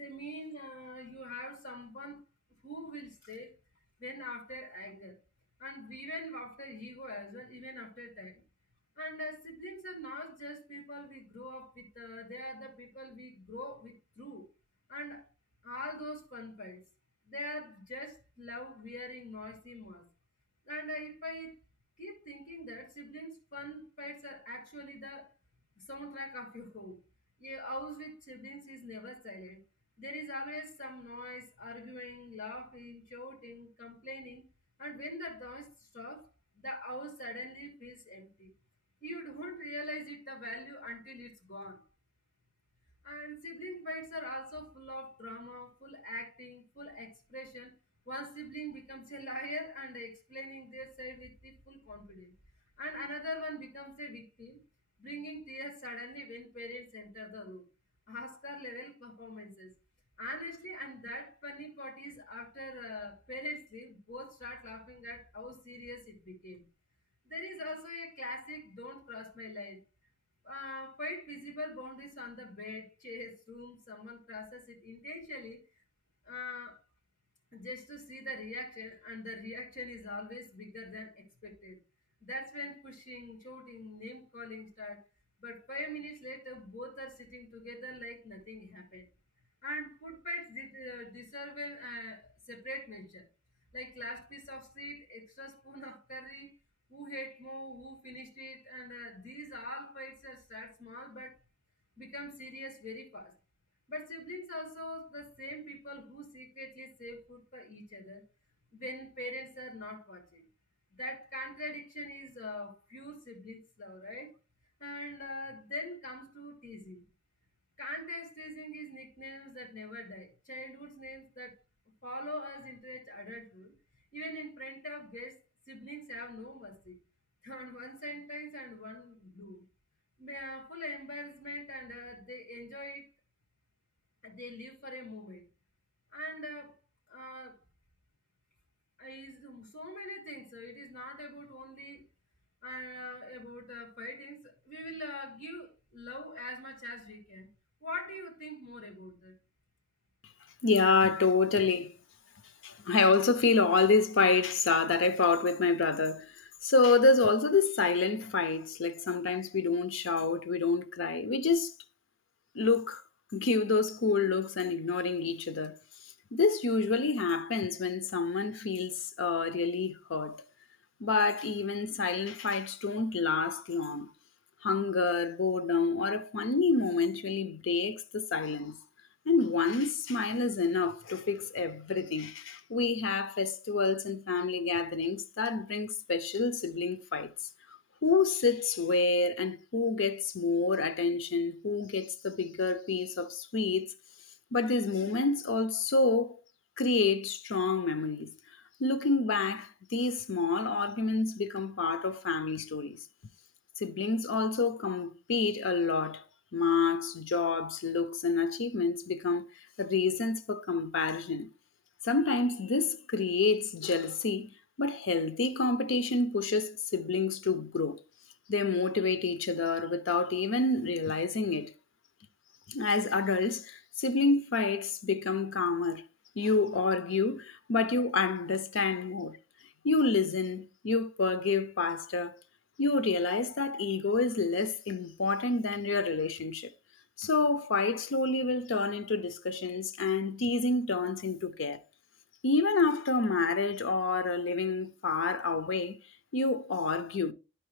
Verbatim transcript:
They mean uh, you have someone who will stay, then after anger, and even after ego as well, even after time. And uh, siblings are not just people we grow up with; uh, they are the people we grow with through, and all those fun fights. They are just love wearing noisy masks. And uh, if I keep thinking that siblings fun fights are actually the soundtrack of your home. A house with siblings is never silent. There is always some noise, arguing, laughing, shouting, complaining, and when the noise stops, the house suddenly feels empty. You don't realize it the value until it's gone. And sibling fights are also full of drama, full acting, full expression. One sibling becomes a liar and explaining their side with the full confidence. And another one becomes a victim, bringing tears suddenly when parents enter the room. Oscar level performances. Honestly, and that funny part is after uh, parents leave, both start laughing at how serious it became. There is also a classic "Don't cross my line." Uh, quite visible boundaries on the bed, chairs, room. Someone crosses it intentionally, uh, just to see the reaction, and the reaction is always bigger than expected. That's when pushing, shouting, name calling start. But five minutes later, both are sitting together like nothing happened. And food fights did, uh, deserve a uh, separate mention. Like last piece of sweet, extra spoon of curry, who ate more, who finished it, and uh, these all fights are start small but become serious very fast. But siblings also the same people who secretly save food for each other when parents are not watching. That contradiction is uh, pure siblings love, right? And uh, then comes to teasing. Context teasing is nicknames that never die, childhood's names that follow us into adulthood. Even in front of guests, siblings have no mercy. On one sentence and one blue. They are full embarrassment and uh, they enjoy it, they live for a moment. And uh, uh, is so many things. So it is not about only uh, about uh, fightings. We will uh, give love as much as we can. What do you think more about that? Yeah, totally. I also feel all these fights uh, that I fought with my brother. So there's also the silent fights. Like sometimes we don't shout, we don't cry, we just look, give those cool looks and ignoring each other. This usually happens when someone feels uh, really hurt. But even silent fights don't last long. Hunger, boredom, or a funny moment really breaks the silence. And one smile is enough to fix everything. We have festivals and family gatherings that bring special sibling fights. Who sits where and who gets more attention, who gets the bigger piece of sweets. But these moments also create strong memories. Looking back, these small arguments become part of family stories. Siblings also compete a lot. Marks, jobs, looks, and achievements become reasons for comparison. Sometimes this creates jealousy, but healthy competition pushes siblings to grow. They motivate each other without even realizing it. As adults, sibling fights become calmer. You argue, but you understand more. You listen, you forgive faster. You realize that ego is less important than your relationship. So, fight slowly will turn into discussions and teasing turns into care. Even after marriage or living far away, you argue.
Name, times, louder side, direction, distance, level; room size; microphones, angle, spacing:
voice 1, 0.0-2.2 2.6-3.5 4.0-5.2 5.6-8.4 9.0-14.5 14.9-15.3 15.6-16.8 17.2-20.0 20.6-21.5 22.0-25.3 25.9-27.0 27.4-29.6 30.0-34.4 34.8-36.3 36.5-38.5 39.0-41.9 43.0-47.7 48.1-52.3 52.8-54.6 55.0-57.6 58.1-59.7 60.2-66.6 67.2-69.8 70.4-75.6 76.2-76.8 77.5-81.8 82.2-85.0 85.4-89.1 89.6-93.3 93.7-96.5 96.9-101.3 102.0-103.3 103.9-108.2 108.7-110.4 111.0-114.3 114.8-117.0 117.8-121.6 122.0-123.7 124.1-125.4 125.7-127.0 127.4-129.6 130.2-133.1 134.2-135.4 136.1-136.7 137.1-137.6 139.0-142.0 142.6-147.5 147.8-149.3, left 1 dB, 45° left, 2.8 m, -43 dB
voice 2, 150.6-151.9 152.6-156.3 156.6-161.7 162.5-163.0 163.3-165.8 166.3-170.4 171.0-174.1 174.6-178.8 179.3-187.3 188.0-193.9 194.5-196.4 196.8-198.4 198.8-203.0 203.8-206.2 206.5-209.5 209.8-211.5 212.0-214.5 214.8-218.0 218.5-221.7 222.7-226.0 226.4-229.4 229.8-232.4 232.8-236.7 237.2-241.8 242.4-246.0 246.3-247.3, left 4 dB, 80° left, 0.6 m, -28 dB
11.5 x 4.5 x 3.1 m
head